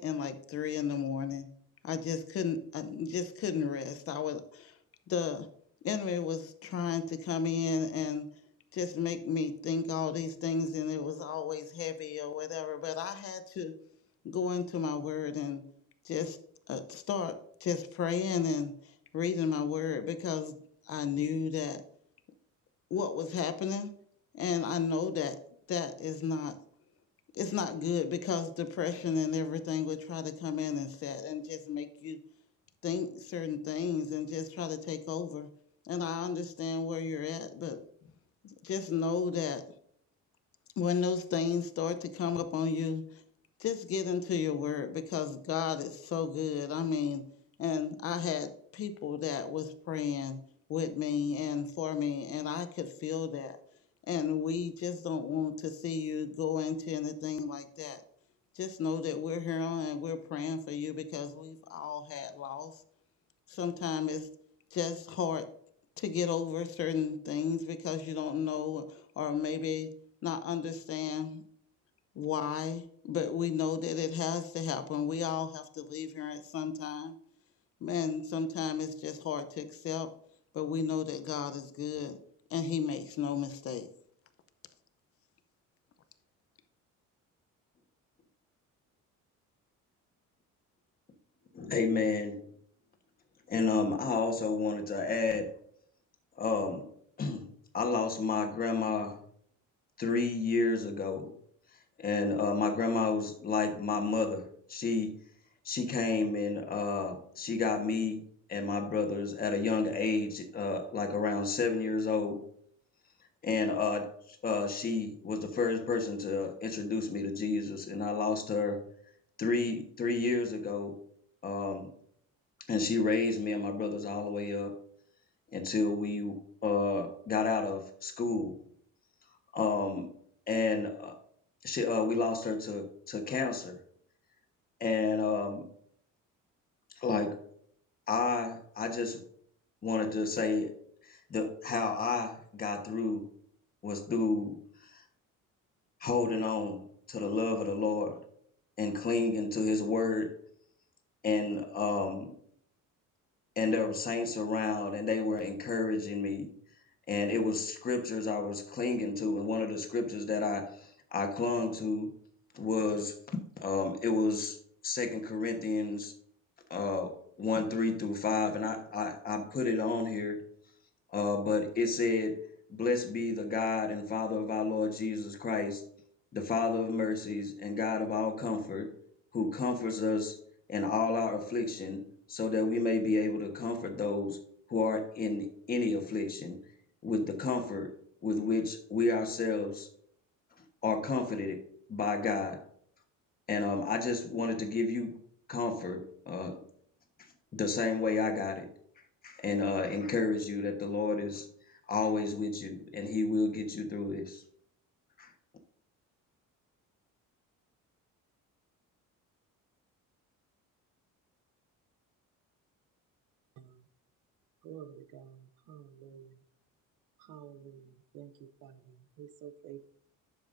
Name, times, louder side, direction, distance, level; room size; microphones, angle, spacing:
voice 1, 0.0-1.5 1.8-4.8 5.1-5.5 5.8-8.3 8.7-13.7 14.2-15.6 16.0-16.4 16.7-18.8 19.1-20.6 20.8-21.8 22.9-23.9 24.3-25.4 25.7-26.6 27.3-32.2 32.8-35.5 35.8-37.8 38.4-39.6 40.8-43.2 43.6-47.3 47.6-50.4 50.7-53.6 54.1-58.0 58.5-62.7 63.5-64.3 64.7-65.5 66.0-69.9 70.2-71.4 72.2-77.2 77.8-80.1 80.5-82.2 82.5-83.9, left 7 dB, 45° left, 0.7 m, -33 dB
voice 2, 91.5-92.4 93.5-95.5 96.4-96.9 97.2-99.2 100.0-101.3 102.0-105.2 105.6-108.2 108.5-112.4 113.4-118.8 119.4-121.0 121.4-121.9 122.7-124.8 125.5-128.6 129.5-130.1 130.5-131.1 131.6-133.8 134.8-135.7 137.0-137.4 138.1-139.2 139.8-140.7 141.1-143.3 143.8-145.0 146.0-148.2 148.8-150.3 151.2-152.3 153.6-156.5 157.1-162.1 162.5-163.1 163.6-164.6 164.8-166.1 166.7-170.4 171.1-172.4 172.7-175.8 176.3-178.9 179.3-180.4 180.7-184.4 184.7-186.6 187.0-187.9 188.2-189.9 190.8-191.6 191.9-192.6 193.5-195.2 195.5-196.6 197.5-198.7 199.2-201.5 201.9-204.4 205.2-205.3, left 4 dB, 25° left, 1.3 m, -31 dB
voice 3, 214.6-215.4 215.7-216.3 217.3-217.9 218.1-218.3 218.6-218.8 219.2-219.9, right 10 dB, 80° right, 0.8 m, -48 dB
11.0 x 7.0 x 2.6 m
cardioid pair, 170°, 33 cm